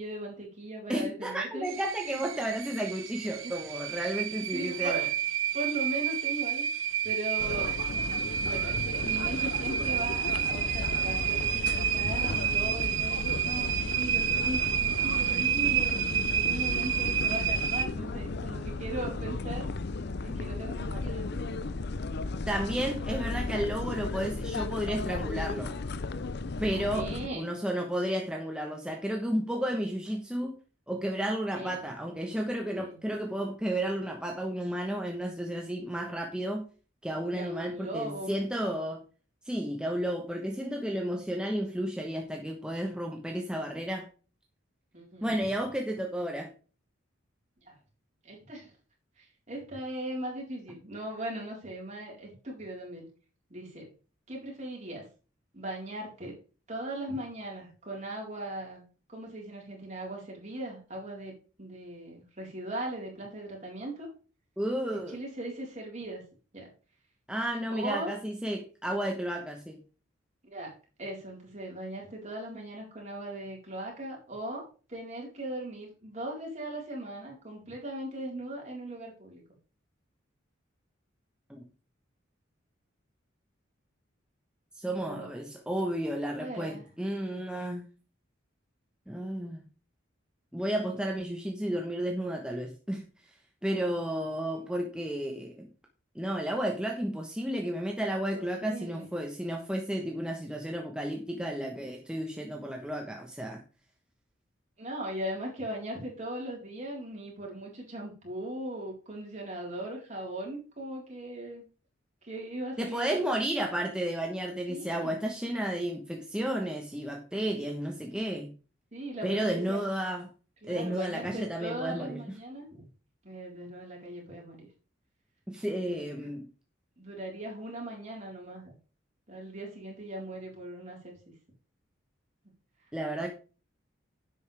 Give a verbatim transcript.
de mantequilla para defenderte. Me encanta que vos te abraces al cuchillo, como realmente si sí, por, por lo menos tengo algo. Pero bueno, mi mente siempre va a soltar también es verdad que al lobo lo podés, yo podría estrangularlo, pero sí. uno solo no podría estrangularlo. O sea, creo que un poco de mi jiu-jitsu o quebrarle una sí. pata, aunque yo creo que no creo que puedo quebrarle una pata a un humano en una situación así más rápido que a un animal, porque lobo. siento sí, que a un lobo, porque siento que lo emocional influye ahí hasta que podés romper esa barrera. Uh-huh. Bueno, ¿y a vos qué te tocó ahora? Ya, esta Esta es más difícil. No, bueno, no sé, más estúpido también. Dice, ¿qué preferirías? ¿Bañarte todas las mañanas con agua, ¿cómo se dice en Argentina? Agua servida, agua de, de residuales, de plantas de tratamiento. Uh. En Chile se dice servidas, ya. Ah, no, mira, o, acá se dice agua de cloaca, sí. Ya, eso, entonces bañarte todas las mañanas con agua de cloaca o tener que dormir dos veces a la semana completamente desnuda en un lugar público. Somos, es obvio la respuesta. Mm, no. Ah. Voy a apostar a mi jiu-jitsu y dormir desnuda tal vez. Pero porque no, el agua de cloaca, imposible que me meta el agua de cloaca si no fue, si no fuese tipo una situación apocalíptica en la que estoy huyendo por la cloaca, o sea. No, y además que bañarte todos los días, ni por mucho champú, condicionador, jabón, como que, que iba a ser... Te podés morir aparte de bañarte en ese agua, está llena de infecciones y bacterias y no sé qué. Sí, la pero desnuda, claro, desnuda en la calle también podés morir. Mañana, eh, desnuda en la calle podés morir. Sí. Durarías una mañana nomás, al día siguiente ya muere por una sepsis. La verdad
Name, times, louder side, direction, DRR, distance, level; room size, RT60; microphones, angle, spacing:
voice 1, 0.0-1.7 2.1-2.2 3.4-3.5 4.5-5.1 5.5-6.7 7.0-7.7 8.4-19.7 20.2-22.1 23.2-23.8 26.9-27.5 31.5-31.8 32.7-33.0 37.3-38.4 44.9-45.3 47.7-47.8 48.2-48.7 49.2-53.1 53.5-53.9 54.3-55.0 55.5-56.4 56.7-58.8 59.1-64.1 64.9-66.2 66.5-66.7 67.7-68.1 70.4-70.7 71.0-74.6 74.9-79.4 85.1-85.3 86.4-86.9 98.3-99.1 104.8-111.7 112.2-113.7 114.7-115.2 118.9-119.8 120.6-122.9 123.2-124.7 125.8-125.9 126.2-126.3 127.0-128.8 129.3-131.1, right 1 dB, 35° right, -1 dB, 4.4 m, -39 dB
voice 2, 0.9-5.1 22.5-25.8 26.6-30.5 30.9-36.6 37.0-39.0 39.4-44.1 45.2-46.5 64.6-65.2 67.3-69.8 81.5-81.6 84.8-87.9 89.1-89.6 90.5-93.0 93.6-95.7 96.1-103.6 112.8-118.5 119.2-120.3 120.7-122.2 125.5-126.5 132.9-133.3, right 1 dB, 5° right, 1 dB, 1.1 m, -32 dB
sound 1, 1.6-17.9, right 9 dB, 90° right, 0.8 m, -30 dB
sound 2, 7.4-27.3, left 3 dB, 55° left, 0.6 m, -35 dB
11.0 x 8.2 x 3.5 m, 0.36 s
head